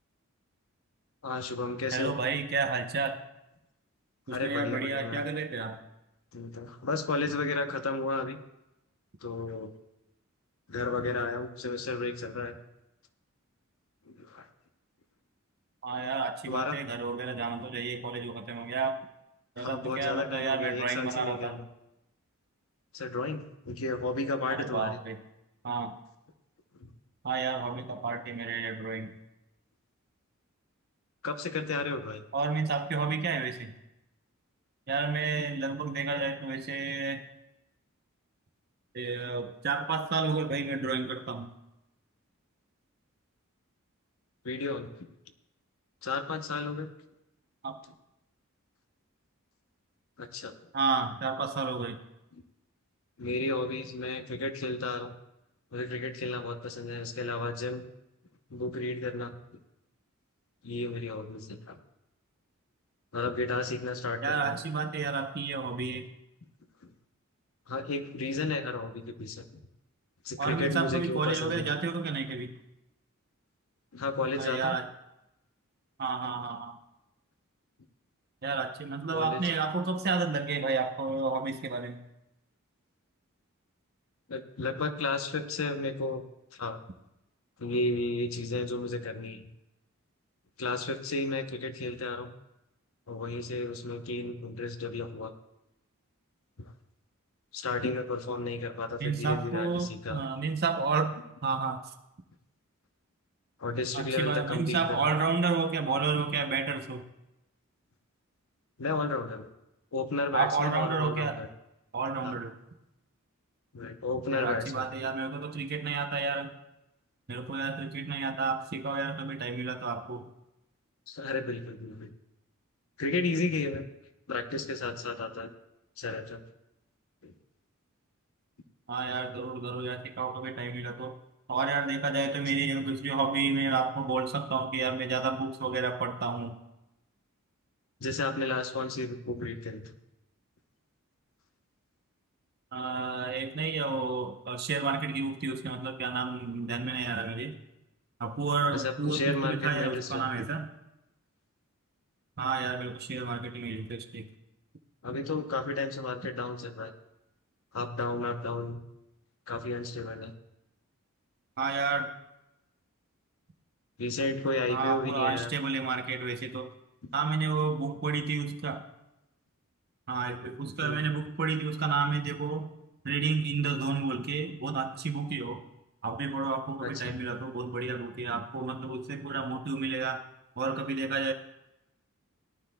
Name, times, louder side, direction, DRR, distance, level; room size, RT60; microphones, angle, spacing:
voice 1, 1.2-2.2 4.3-5.2 6.3-8.4 9.2-9.7 10.7-12.6 14.1-14.5 16.5-16.8 19.6-21.7 22.9-25.0 26.8-26.9 31.2-32.2 44.4-44.9 46.0-46.9 50.2-50.5 52.3-52.4 53.2-55.2 55.7-57.9 58.5-59.6 60.6-61.8 63.1-64.6 66.8-66.9 67.7-69.5 70.2-71.7 73.9-74.8 79.1-79.4 84.3-86.2 86.5-86.8 87.6-89.5 90.6-92.3 93.1-95.3 96.6-96.7 97.5-100.2 103.6-105.1 108.8-109.5 109.9-111.5 112.2-112.4 113.7-114.9 121.1-122.1 123.0-123.9 124.3-125.5 126.0-126.4 127.2-127.3 138.0-139.9 148.7-150.3 155.0-156.9 157.7-158.8 159.5-160.3 164.0-165.5 170.8-171.0 176.8-177.2, left 3 dB, 75° left, 8 dB, 0.8 m, -33 dB
voice 2, 1.9-3.2 4.3-5.8 15.8-19.0 19.6-21.5 24.5-25.2 25.6-25.9 27.2-29.1 32.3-33.7 34.9-37.2 38.9-41.5 47.6-47.8 50.7-52.0 64.2-66.1 70.4-72.5 74.4-74.8 76.0-76.7 78.4-82.0 99.0-101.8 103.9-107.0 110.3-111.4 111.9-112.5 114.3-116.5 117.3-120.2 128.9-131.1 131.5-136.5 142.7-147.5 148.2-150.7 152.4-154.3 161.6-162.1 164.7-166.7 167.1-168.8 170.1-172.7 173.0-175.6 176.0-180.2 180.6-181.3, right 4 dB, 45° right, 6 dB, 0.7 m, -31 dB
18.0 x 11.5 x 2.3 m, 0.90 s
head